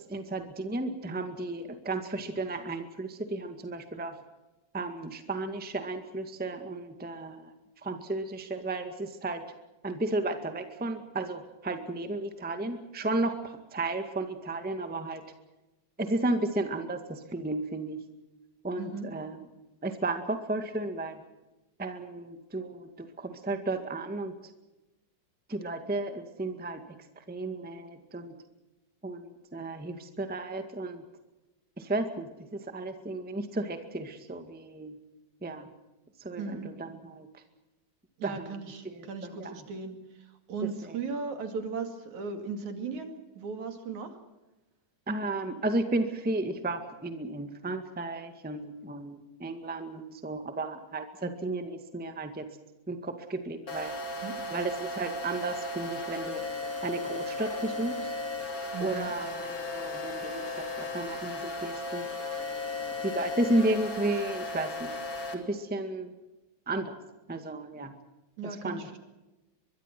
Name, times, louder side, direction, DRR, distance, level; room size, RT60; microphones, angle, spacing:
voice 1, 0.1-4.1 4.7-7.5 7.8-9.4 9.8-15.2 16.0-18.0 18.6-19.5 19.8-21.2 21.8-24.3 25.5-28.4 29.0-31.0 31.8-34.9 35.4-35.7 36.2-37.4 38.2-39.6 40.8-41.0 45.1-52.4 52.9-53.9 54.5-56.4 56.8-58.1 58.8-60.4 60.8-62.1 63.0-64.9 65.3-66.1 66.7-66.9 67.3-67.9 68.6-69.0, right 2 dB, 5° right, 7 dB, 1.3 m, -33 dB
voice 2, 18.8-19.1 36.4-36.7 38.2-40.0 40.5-44.1 54.2-54.3 58.7-59.1 68.4-69.0, right 4 dB, 70° right, 6 dB, 3.8 m, -37 dB
sound 1, 53.7-65.3, left 2 dB, 30° left, 3.1 m, -36 dB
23.5 x 23.0 x 6.1 m, 1.0 s
omnidirectional pair, 3.5 m